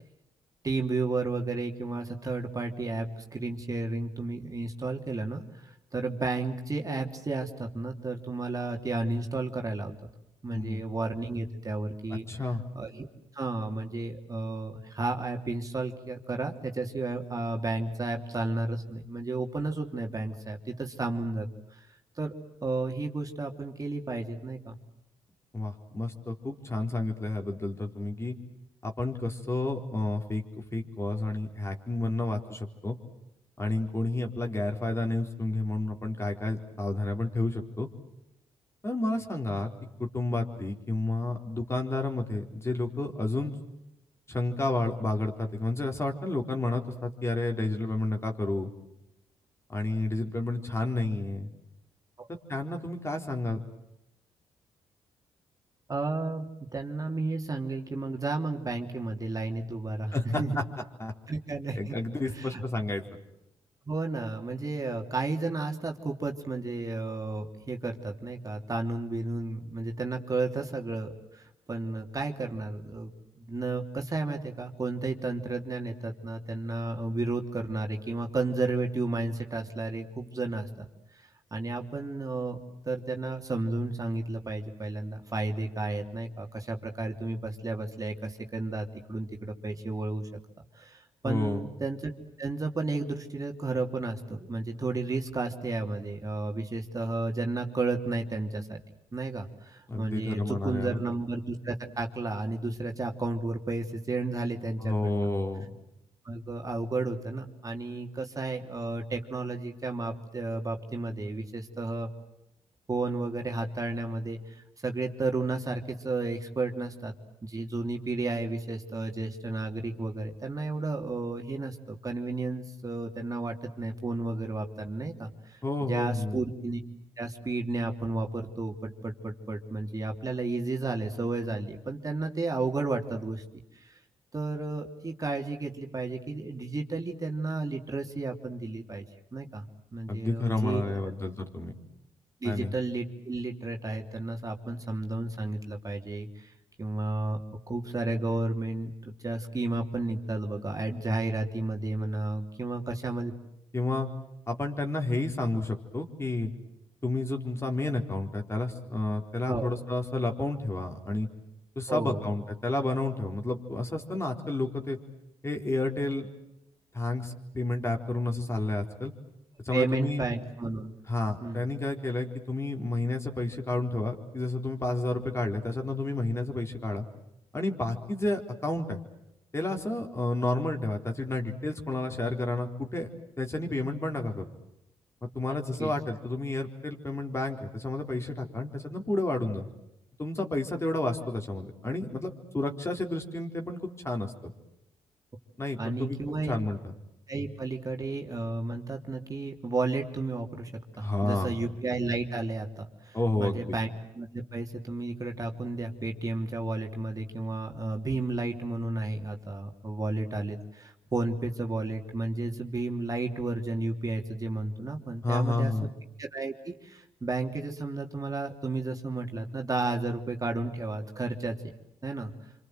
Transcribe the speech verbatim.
TeamViewer वगैरे किंवा असं third party app screen sharing तुम्ही इन्स्टॉल केलं ना, तर बँकचे ॲप्स जे असतात ना, तर तुम्हाला ते अनइन्स्टॉल करायला लावतात. म्हणजे वॉर्निंग येते त्यावर, की अच्छा. अ, हां, म्हणजे अ, हा ॲप इन्स्टॉल क करा. त्याच्याशिवाय अ, बँकचा ॲप चालणारच नाही. म्हणजे ओपनच होत नाही बँकचा ॲप. तिथंच थांबून जातं. तर अ, ही गोष्ट आपण केली पाहिजेत नाही का? वाह! मस्त. खूप छान सांगितलं ह्याबद्दल तर तुम्ही, की आपण कसं अ, फेक फेक कॉल्स आणि हॅकिंगमधनं वाचू शकतो आणि कोणीही आपला गैरफायदा नाही उचलून घे म्हणून आपण काय-काय सावधान्या पण ठेवू शकतो. तर मला सांगा, की कुटुंबातली किंवा दुकानदारामध्ये जे लोकं अजून शंका बाळ बाळगतात म्हणजे असं वाटतं ना, लोकांना म्हणत असतात, की "अरे, डिजिटल पेमेंट नका करू." आणि डिजिटल पेमेंट छान नाहीये. तर त्यांना तुम्ही काय सांगाल? अ, त्यांना मी हे सांगेल, की मग जा मग बँकेमध्ये लाईनीत उभा राहा. का एक नाही? अगदी स्पष्ट सांगायचं. हो ना, म्हणजे अ, काही जण असतात खूपच म्हणजे अ, हे करतात नाही का, ताणून-बिनून म्हणजे त्यांना कळतं सगळं. पण काय करणार? अ, न कसं आहे माहिती आहे का, कोणतंही तंत्रज्ञान येतात ना, त्यांना अ, विरोध करणारे किंवा कन्झर्व्हेटिव्ह माइंडसेट असणारे खूप जण असतात. आणि आपण अ, तर त्यांना समजावून सांगितलं पाहिजे पहिल्यांदा, फायदे काय आहेत नाही का? कशाप्रकारे तुम्ही बसल्या-बसल्या एका सेकंदात इकडून-तिकडं पैसे वळवू शकता. पण हो. त्यांचं त्यांचं पण एक दृष्टीने खरं पण असतं. म्हणजे थोडी रिस्क असते यामध्ये अ, विशेषतः ज्यांना कळत नाही त्यांच्यासाठी, नाही का? अगदी म्हणजे खरं चुकून म्हणाले जर हां. नंबर दुसऱ्याचा टाकला आणि दुसऱ्याच्या अकाउंटवर पैसे सेंड झाले त्यांच्याकडनं, हो. मग अ, अवघड होतं ना. आणि कसं आहे अ, टेक्नॉलॉजीच्या बाबत बाबतीमध्ये विशेषतः फोन वगैरे हाताळण्यामध्ये सगळे तरुणासारखेच अ, एक्सपर्ट नसतात. जी जुनी पिढी आहे विशेषतः ज्येष्ठ नागरिक वगैरे त्यांना एवढं अ, हे नसतं कन्व्हिनियन्स अ, त्यांना वाटत नाही फोन वगैरे वापरताना नाही का? हो, हो, ज्या हो. स्फूर्तीने, त्या स्पीडने आपण वापरतो पटपट, पटपट म्हणजे आपल्याला ईझी झालंय, सवय झाली पण त्यांना ते अवघड वाटतात गोष्टी. तर अ, ती काळजी घेतली पाहिजे, की डिजिटली त्यांना लिटरसी आपण दिली पाहिजे, नाही का? म्हणजे अगदी अ, खरं जे म्हणाले याबद्दल तर तुम्ही. नाही, नाही. डिजिटल लिट इलिटरेट आहेत त्यांनाच आपण समजावून सांगितलं पाहिजे किंवा खूप साऱ्या गव्हर्नमेंटच्या स्कीमा पण निघतात बघा, ॲड जाहिरातीमध्ये म्हणा किंवा कशामध्ये किंवा आपण त्यांना हेही सांगू शकतो, की तुम्ही जो तुमचा मेन अकाउंट आहे त्याला अ, त्याला हो, थोडंसं असं लपवून ठेवा आणि जो सब हो. अकाउंट आहे त्याला बनवून ठेवा. मतलब असं असतं ना, आजकाल लोकं ते हे एअरटेल थँक्स पेमेंट ॲप करून असं चाललंय आजकाल. त्याच्यामुळे पेमेंट तुम्ही बँक्स म्हणून. हां, हं. त्यांनी काय केलंय, की तुम्ही महिन्याचे पैसे काढून ठेवा, की जसं तुम्ही पाच हजार रुपये काढले, त्याच्यातनं तुम्ही महिन्याचे पैसे काढा आणि बाकी जे अकाउंट आहे, त्याला असं अ, नॉर्मल ठेवा. त्याची ना डिटेल्स कोणाला शेअर करा ना कुठे त्याच्यानी पेमेंट पण नका करू. मग तुम्हाला जसं नक्कीच. वाटेल, तर तुम्ही एअरटेल पेमेंट बँक आहे, त्याच्यामध्ये पैसे टाका आणि त्याच्यातनं पुढे वाढून जा. तुमचा पैसा तेवढा वाचतो त्याच्यामध्ये आणि मतलब सुरक्षाच्या दृष्टीने ते पण खूप छान असतं. नाही, पण आणि तुम्ही खूप किंवा छान म्हणता. त्याही पलीकडे अ, म्हणतात ना, की वॉलेट तुम्ही वापरू शकता. जसं हां. यू-पी-आय लाईट आलंय आता. हो, हो. म्हणजे अगदी. बँकेमधले पैसे तुम्ही इकडे टाकून द्या Paytmच्या वॉलेटमध्ये किंवा अ, भीम लाईट म्हणून आहे आता वॉलेट आलेत. फोनपेचं वॉलेट म्हणजेच भीम लाईट व्हर्जन यू-पी-आयचं जे म्हणतो ना आपण. हां, हां, त्यामध्ये असं हां. फीचर आहे, की बँकेचे समजा तुम्हाला तुम्ही जसं म्हटलात ना दहा हजार रुपये काढून ठेवा खर्चाचे, आहे ना?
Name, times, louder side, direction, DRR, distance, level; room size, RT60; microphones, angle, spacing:
voice 1, 0.6-9.9 10.4-12.3 12.7-13.1 13.3-21.9 22.1-22.3 22.6-24.8 52.2-52.3 55.9-56.5 56.7-60.6 61.3-61.9 62.2-62.6 63.9-73.1 73.4-80.9 81.1-82.6 82.8-90.3 90.6-92.1 92.4-98.8 99.1-105.3 106.2-112.1 112.9-117.1 117.4-125.6 125.9-126.8 127.2-133.4 133.7-134.0 134.3-139.0 139.3-139.6 139.9-141.1 142.4-147.4 147.7-153.3 159.5-159.7 161.9-162.2 169.7-170.9 171.4-171.6 185.8-185.9 195.8-196.5 197.3-200.7 201.0-203.9 204.1-215.7 216.2-221.6 222.0-222.3, right 3 dB, 35° right, 3 dB, 3.1 m, -32 dB
voice 2, 10.5-10.8 12.1-12.6 25.5-28.4 28.8-30.4 30.7-33.0 33.6-37.9 38.8-39.7 40.0-43.5 44.3-48.7 49.7-51.5 52.5-53.6 60.1-60.6 61.0-61.1 61.8-63.0 91.2-91.6 99.9-101.0 104.8-105.7 125.6-126.4 140.1-141.7 142.4-142.7 153.7-154.1 154.5-156.5 157.0-161.3 161.8-165.0 165.4-166.3 166.9-169.1 169.6-170.2 171.1-177.1 177.5-179.0 179.5-183.1 183.4-184.4 185.3-189.7 190.2-194.5 195.6-196.9 201.0-201.6 203.1-203.8 215.2-215.9, left 2 dB, 25° left, 3 dB, 4.1 m, -31 dB
26.5 x 26.0 x 7.8 m, 0.85 s
supercardioid pair, 55°, 11 cm